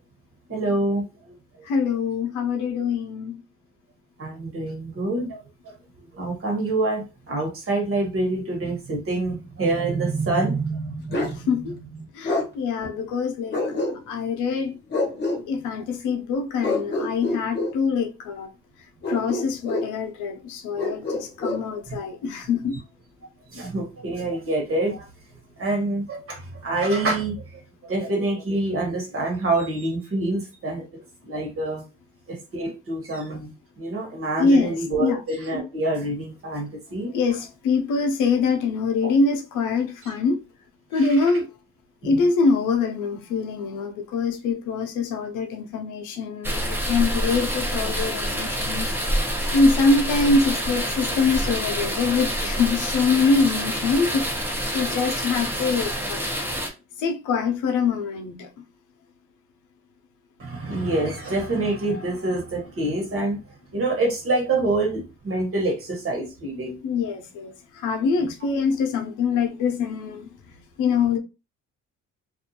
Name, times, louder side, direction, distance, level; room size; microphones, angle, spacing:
voice 1, 0.5-1.0 4.2-5.4 5.6-5.7 6.1-11.5 21.9-22.0 23.5-25.0 25.6-27.4 27.8-31.8 32.3-33.5 33.8-37.1 40.9-41.2 42.0-42.2 60.4-63.4 63.7-66.8, right 2 dB, 45° right, 1.4 m, -26 dB
voice 2, 1.6-3.4 11.5-11.8 12.1-14.8 15.5-18.5 19.1-22.7 34.4-35.2 37.1-40.4 40.9-41.5 42.0-48.9 49.5-54.3 54.7-56.2 57.0-58.6 66.8-70.3 70.8-71.2, left 4 dB, 85° left, 0.6 m, -24 dB
Bark, 11.1-11.4 12.2-12.5 13.5-14.2 14.9-15.4 16.6-17.8 19.0-19.9 20.8-21.6, left 2 dB, 35° left, 0.9 m, -26 dB
sound 1, 46.4-56.7, equal, 5° right, 0.8 m, -27 dB
2.6 x 2.3 x 2.8 m
cardioid pair, 90°, 30 cm